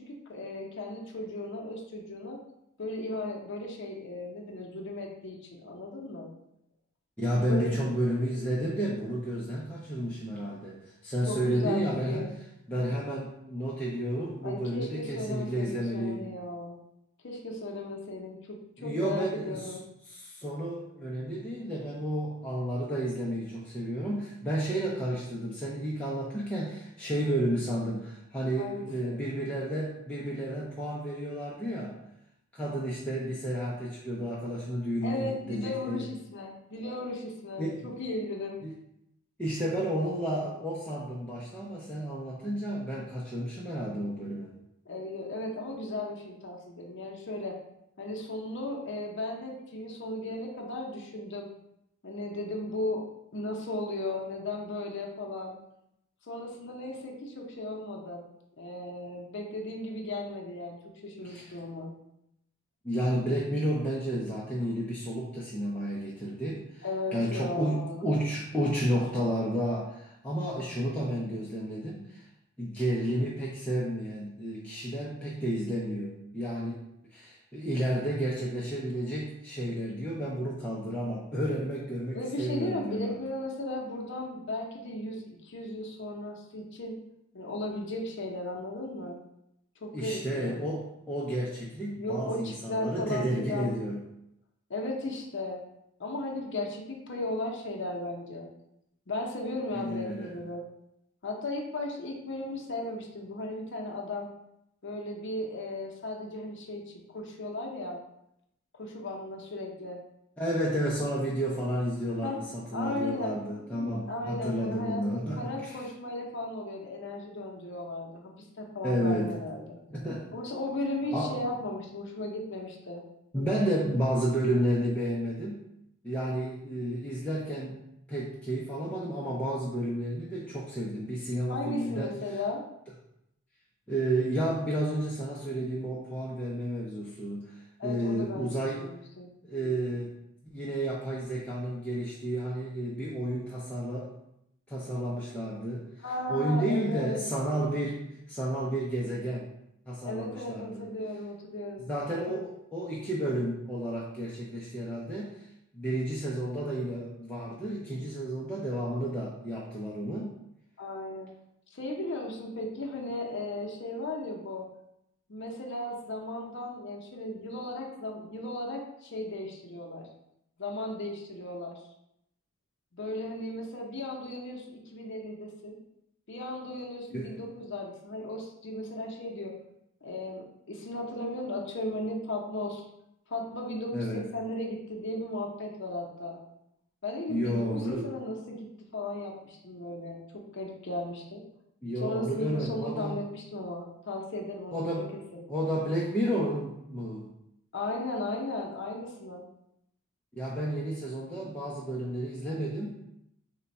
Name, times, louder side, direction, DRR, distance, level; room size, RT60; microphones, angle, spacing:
voice 1, 0.0-2.4 2.8-6.3 7.5-7.9 11.3-12.3 14.4-16.8 17.2-19.8 28.6-29.2 35.0-38.6 44.9-47.6 48.0-51.5 52.0-53.0 53.3-55.6 56.3-58.2 58.6-61.9 66.8-68.1 82.1-87.0 87.3-89.2 89.8-90.7 92.0-93.8 94.7-95.6 96.0-98.5 99.1-100.6 101.2-104.3 104.8-108.0 108.8-110.0 112.2-112.4 112.7-113.4 114.1-119.8 120.3-123.0 131.5-132.6 137.8-138.5 138.8-139.3 146.0-147.2 150.0-151.8 152.2-152.3 160.8-161.3 161.7-164.7 165.3-170.1 170.6-171.8 172.9-175.8 176.3-179.5 180.0-182.8 183.3-186.4 187.0-188.7 188.9-191.4 192.0-195.5 197.7-199.4, left 1 dB, 55° left, 0 dB, 0.6 m, -36 dB
voice 2, 7.2-12.3 12.7-16.3 18.8-19.7 20.1-32.0 32.5-36.1 37.6-37.9 38.6-38.7 39.4-44.5 61.2-61.5 62.8-66.8 67.1-72.2 72.6-76.8 77.1-83.2 89.9-94.0 99.7-100.3 110.4-115.8 118.8-119.4 119.9-120.3 121.1-121.5 123.3-125.6 126.0-127.8 128.1-132.4 133.9-138.9 139.5-140.1 140.5-144.1 144.7-145.9 146.3-149.5 149.9-150.9 151.8-155.5 155.7-160.3 177.1-177.4 183.9-184.3 187.3-188.1 191.8-193.2 194.7-195.1 195.5-197.3 200.3-203.0, right 1 dB, 5° left, -7 dB, 0.4 m, -31 dB
3.3 x 2.2 x 4.0 m, 0.79 s
head